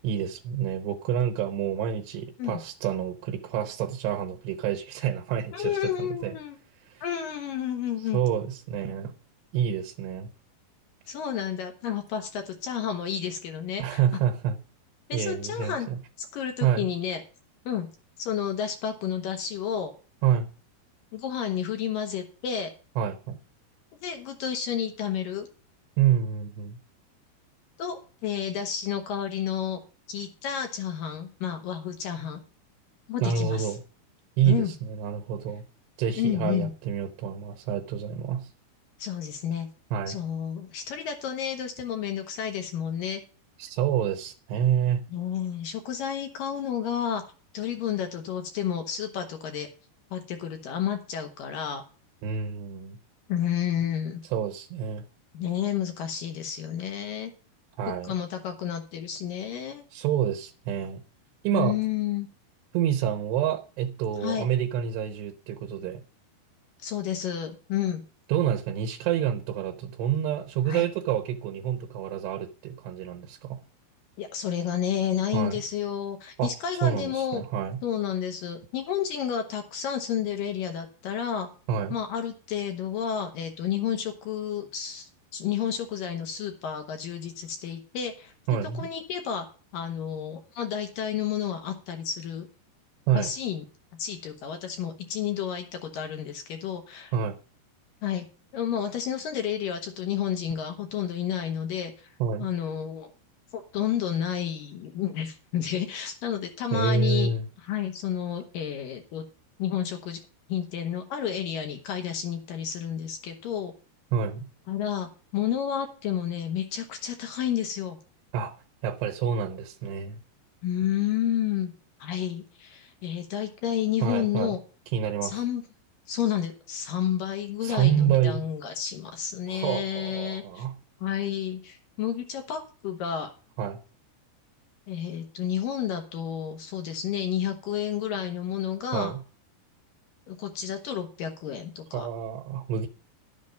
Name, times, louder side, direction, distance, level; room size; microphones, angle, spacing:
voice 1, 0.0-6.3 6.9-7.0 8.1-9.1 9.5-10.3 13.8-14.6 15.1-16.0 16.6-16.9 20.2-20.5 23.0-23.4 26.0-26.8 33.2-33.8 34.4-35.6 36.0-38.5 39.9-40.2 43.6-45.0 52.2-53.0 54.3-55.0 57.8-58.1 59.9-61.0 61.4-61.8 62.7-66.0 68.3-73.6 75.3-75.6 76.4-76.5 76.8-77.8 81.7-82.0 88.5-88.9 93.1-93.3 97.1-97.4 102.2-102.5 106.7-107.5 114.1-114.5 118.3-118.5 118.8-120.2 124.0-124.6 124.9-125.4 127.6-128.4 129.5-130.8 133.6-133.8 138.9-139.2 141.9-142.9, right 8 dB, 80° right, 3.0 m, -28 dB
voice 2, 5.5-6.6 7.0-8.2 11.1-14.0 15.1-15.9 16.2-17.2 17.7-17.9 18.2-19.9 21.1-22.7 24.0-25.5 27.8-29.8 30.1-32.4 33.1-33.8 34.4-34.7 36.2-36.7 39.0-39.7 40.1-43.2 45.1-47.2 47.5-49.7 50.1-51.8 53.3-54.2 55.3-57.3 58.0-59.8 61.5-62.3 64.2-64.5 66.8-68.0 70.7-70.8 74.2-77.4 77.8-81.5 81.9-88.3 88.7-89.5 89.7-92.5 93.1-93.6 94.0-97.1 98.0-98.3 98.5-103.1 103.5-107.3 107.6-109.2 109.6-110.2 110.5-113.7 114.7-118.0 120.6-121.7 122.0-124.6 125.2-125.6 126.1-130.7 131.0-133.3 134.9-139.1 140.3-142.1, left 9 dB, 70° left, 2.3 m, -31 dB
11.5 x 7.6 x 5.3 m
omnidirectional pair, 4.9 m